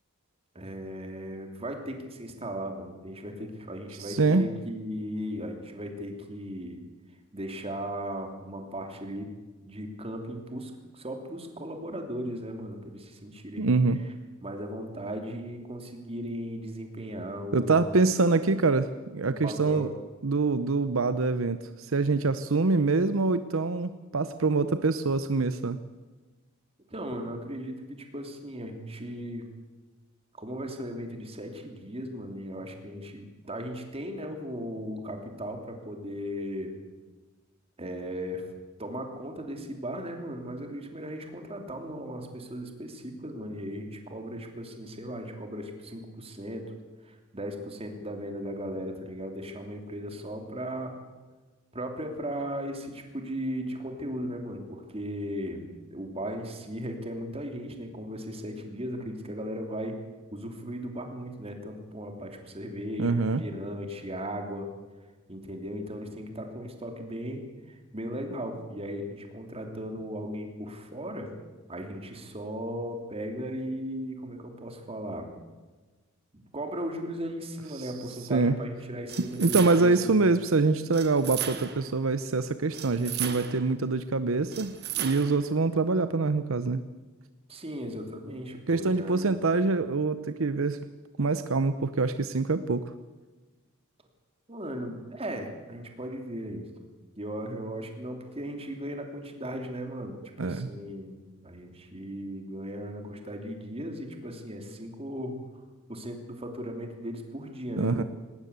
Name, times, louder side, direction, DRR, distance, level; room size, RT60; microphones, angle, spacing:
voice 1, 0.5-6.8 7.3-9.3 9.6-13.7 14.4-18.0 19.3-19.9 26.9-29.4 30.3-36.7 37.8-38.4 38.8-46.6 47.0-51.0 51.7-55.6 55.9-60.0 60.3-64.7 65.3-71.3 71.7-75.3 76.5-80.2 87.5-89.3 94.5-96.6 97.2-105.4 105.9-108.0, equal, 30° right, 4 dB, 3.0 m, -37 dB
voice 2, 4.0-4.5 13.6-14.0 17.5-19.9 20.2-25.8 63.0-63.4 77.7-77.9 78.3-78.6 79.4-86.8 88.7-90.8 91.2-92.9 100.4-100.7 107.8-108.0, right 3 dB, 70° right, 12 dB, 0.7 m, -25 dB
sound 1, 79.1-80.1 80.9-81.9 82.7-83.7 84.5-85.5, right 10 dB, 55° right, 1.6 m, -35 dB
19.5 x 18.0 x 8.2 m, 1.3 s
head